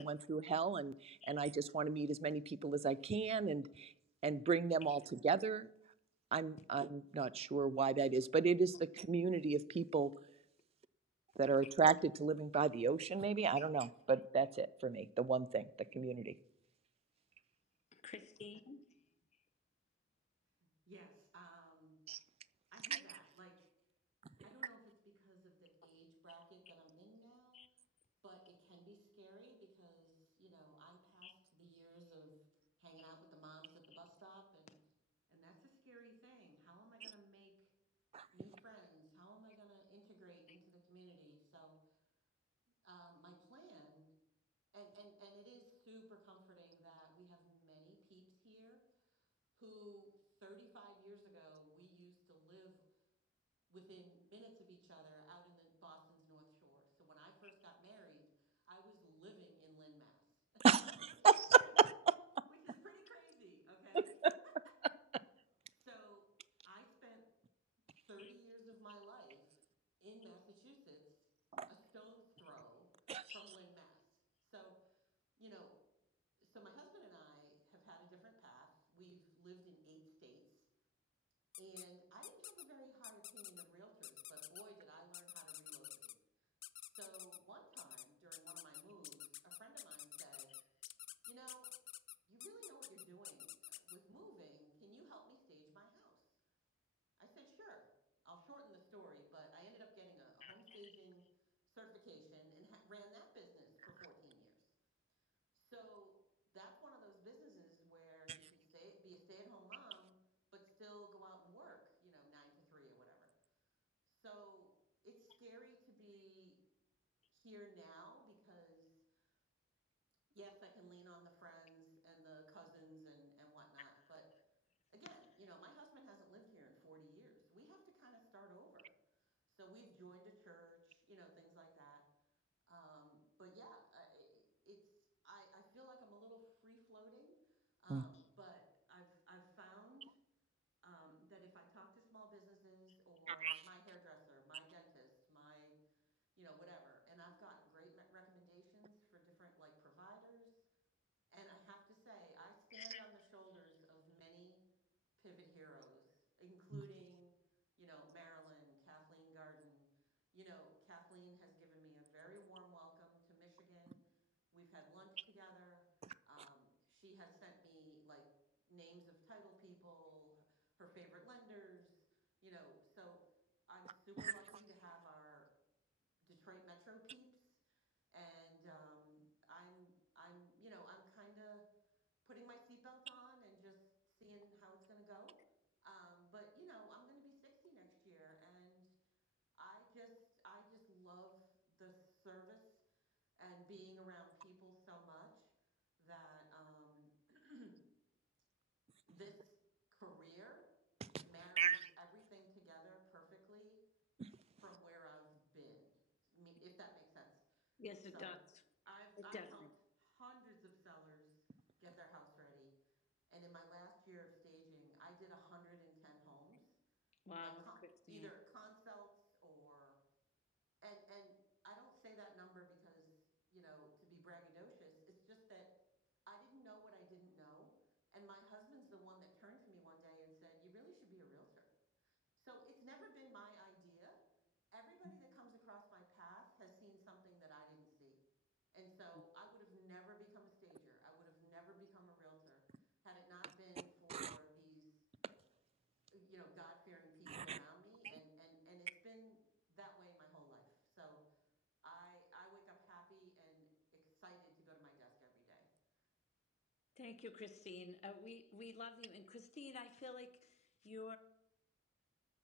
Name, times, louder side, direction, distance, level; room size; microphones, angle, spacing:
voice 1, 0.0-3.9 4.2-5.7 6.3-10.1 11.4-16.4 22.1-22.2 38.1-38.3 60.6-60.8 61.2-61.9 63.9-64.3 71.5-71.7 73.1-73.2 137.9-138.0 143.3-143.6 156.7-156.8 174.2-174.3 201.6-201.8 204.2-204.3 244.1-244.4 247.3-247.6, right 5 dB, 35° right, 0.3 m, -34 dB
voice 2, 17.9-18.8 27.5-27.7 31.2-31.3 40.5-40.6 57.4-57.5 68.2-68.3 73.3-73.4 100.4-100.9 152.7-153.0 207.8-208.4 209.3-209.7 217.3-217.6 218.1-218.3 235.0-235.1 257.0-261.2, left 4 dB, 35° left, 0.6 m, -52 dB
voice 3, 20.9-22.0 22.7-23.7 24.4-27.6 28.2-32.4 32.8-34.7 35.3-37.7 38.3-42.0 42.8-44.1 44.7-48.8 49.1-49.2 49.6-50.1 50.4-52.8 53.7-60.2 60.7-61.1 61.6-61.7 62.5-64.3 65.7-66.3 66.6-67.2 67.9-69.6 70.0-71.0 71.7-72.9 73.3-74.0 74.4-75.0 75.4-75.7 76.4-80.6 81.6-86.1 86.8-90.5 91.3-91.7 92.3-96.2 97.2-97.9 98.2-101.2 101.7-104.5 105.5-106.1 106.5-110.2 110.5-113.3 114.1-114.7 115.0-116.6 117.3-118.9 120.3-124.2 124.9-128.9 129.5-132.0 132.7-134.8 135.2-137.4 137.8-138.6 138.9-140.2 140.8-145.7 146.4-150.5 151.3-154.6 155.2-157.3 157.8-159.8 160.3-164.0 164.5-165.8 166.3-168.2 168.7-172.0 172.4-173.2 173.7-175.5 176.2-177.8 178.1-181.6 182.3-183.9 184.2-185.3 185.8-188.9 189.6-192.8 193.4-195.5 196.0-197.7 199.1-199.6 199.9-200.7 201.1-203.8 204.6-205.9 206.3-207.3 207.6-207.7 208.1-208.3 208.9-209.6 210.0-211.4 211.8-212.7 213.3-216.6 217.4-217.8 218.1-219.1 219.4-220.0 220.8-221.4 221.6-223.1 223.5-225.7 226.3-227.7 228.1-231.5 232.0-234.2 234.7-238.2 238.7-242.6 243.0-244.9 246.1-249.4 249.7-251.2 251.8-253.7 254.2-255.7, right 2 dB, 85° right, 1.8 m, -60 dB
sound 1, 81.5-81.8 82.2-82.6 83.0-83.6 84.0-84.6 85.1-86.1 86.6-87.4 87.8-88.0 88.3-94.0, left 18 dB, 85° left, 0.4 m, -51 dB
13.0 x 5.9 x 7.0 m
head